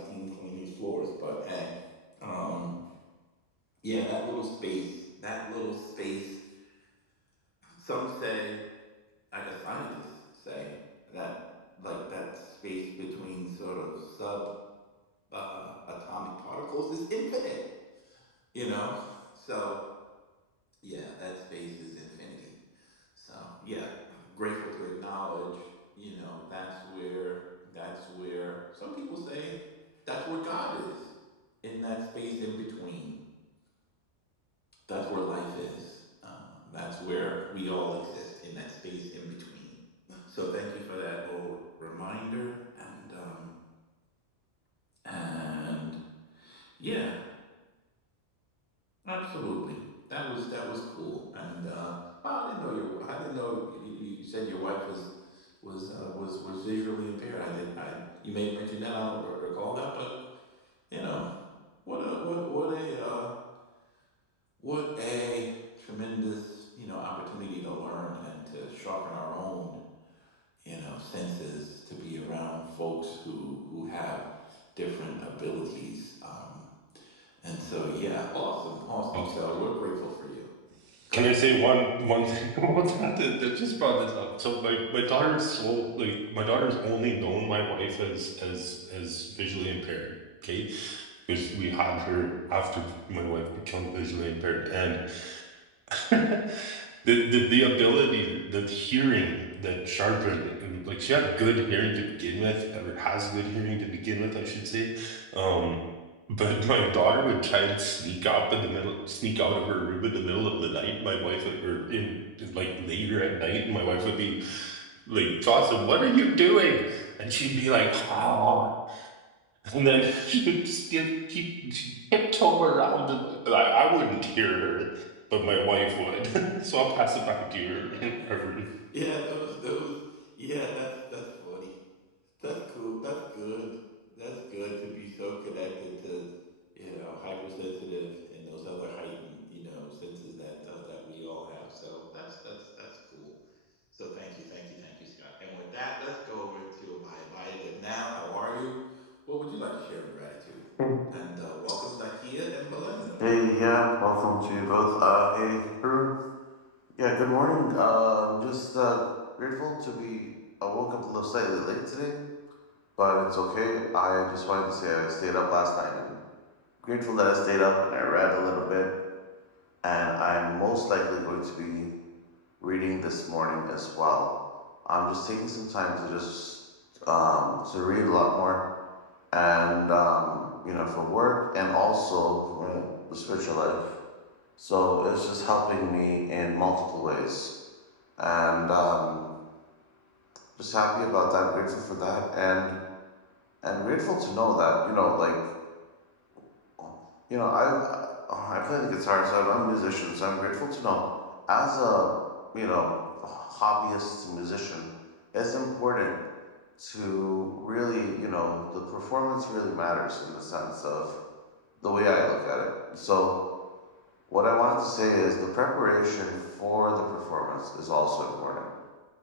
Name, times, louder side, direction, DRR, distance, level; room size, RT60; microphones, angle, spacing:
voice 1, 0.0-1.7 2.2-2.7 3.8-6.4 7.6-8.6 9.3-10.7 11.1-11.3 11.8-14.5 15.3-17.6 18.1-18.3 18.5-19.8 20.8-22.5 22.8-25.7 26.0-27.4 27.6-29.6 30.1-31.1 31.6-33.2 34.9-39.7 40.1-43.5 45.0-46.0 46.3-47.3 49.0-49.8 50.1-60.4 60.9-61.4 61.9-63.3 64.6-69.8 70.2-70.3 70.6-76.7 76.9-80.5 81.1-81.3 127.7-128.3 128.9-131.8 132.4-133.7 134.1-136.3 136.8-143.3 143.9-150.6 151.1-153.2, right 1 dB, 10° left, -4 dB, 0.6 m, -37 dB
voice 2, 81.1-90.1 90.4-95.4 95.9-105.8 106.3-119.1 119.6-125.0 125.3-128.6, right 4 dB, 80° right, 3 dB, 0.9 m, -27 dB
voice 3, 153.2-156.1 157.0-159.0 159.4-160.3 160.6-162.2 163.0-166.2 166.8-168.9 169.8-171.9 172.6-174.3 174.9-176.6 177.0-178.6 179.3-183.9 184.6-187.5 188.2-189.3 190.6-192.8 193.6-195.4 196.8-196.9 197.3-198.0 198.3-201.0 201.5-202.1 202.5-202.9 203.2-204.9 205.3-206.1 206.8-211.2 211.8-213.4 214.3-218.7, left 3 dB, 90° left, 1 dB, 1.1 m, -26 dB
4.7 x 2.8 x 3.5 m, 1.2 s
omnidirectional pair, 1.3 m